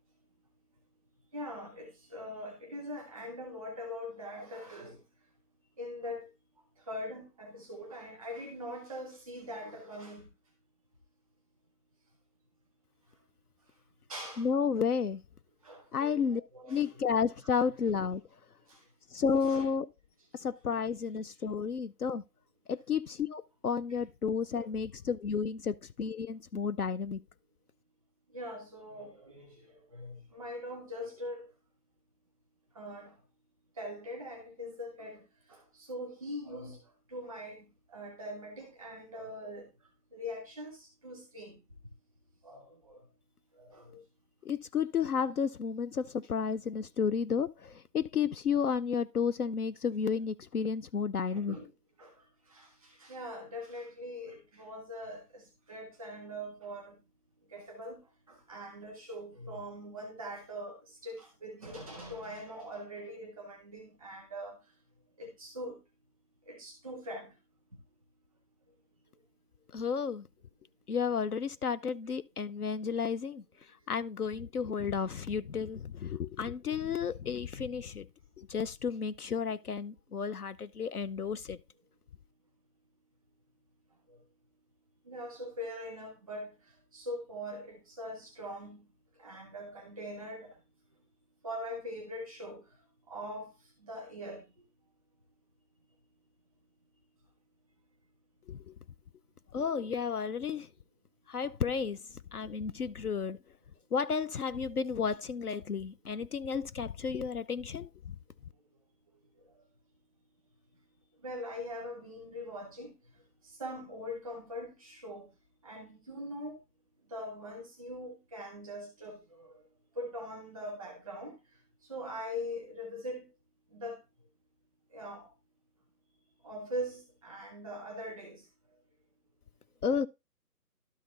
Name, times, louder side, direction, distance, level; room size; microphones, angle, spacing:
voice 1, 1.3-5.0 5.8-6.3 6.9-10.3 14.1-14.5 15.6-17.5 18.7-18.8 19.4-19.7 24.5-24.7 28.3-31.5 32.7-33.1 33.8-35.2 35.5-36.8 37.1-39.7 40.1-41.6 42.4-43.0 43.6-44.0 51.3-51.7 52.0-52.1 52.5-57.0 57.5-58.0 58.3-64.6 65.2-65.8 66.5-67.3 72.8-72.9 85.0-86.5 86.9-88.8 89.2-90.5 91.4-92.6 93.1-93.5 93.8-94.4 111.2-112.9 113.6-115.3 115.6-116.6 117.1-119.6 119.9-121.3 121.9-123.2 123.7-124.0 124.9-125.3 126.4-128.4, equal, ahead, 1.1 m, -42 dB
voice 2, 14.4-15.2 15.9-16.4 16.7-18.2 19.1-19.9 20.4-22.2 22.7-27.2 44.4-51.6 69.7-70.3 70.9-73.4 73.9-78.1 78.4-81.6 98.5-98.6 99.5-100.7 101.3-102.0 102.3-103.4 103.9-107.9 129.8-130.1, left 6 dB, 70° left, 0.6 m, -32 dB
12.0 x 4.1 x 3.8 m
figure-of-eight pair, 170°, 48 cm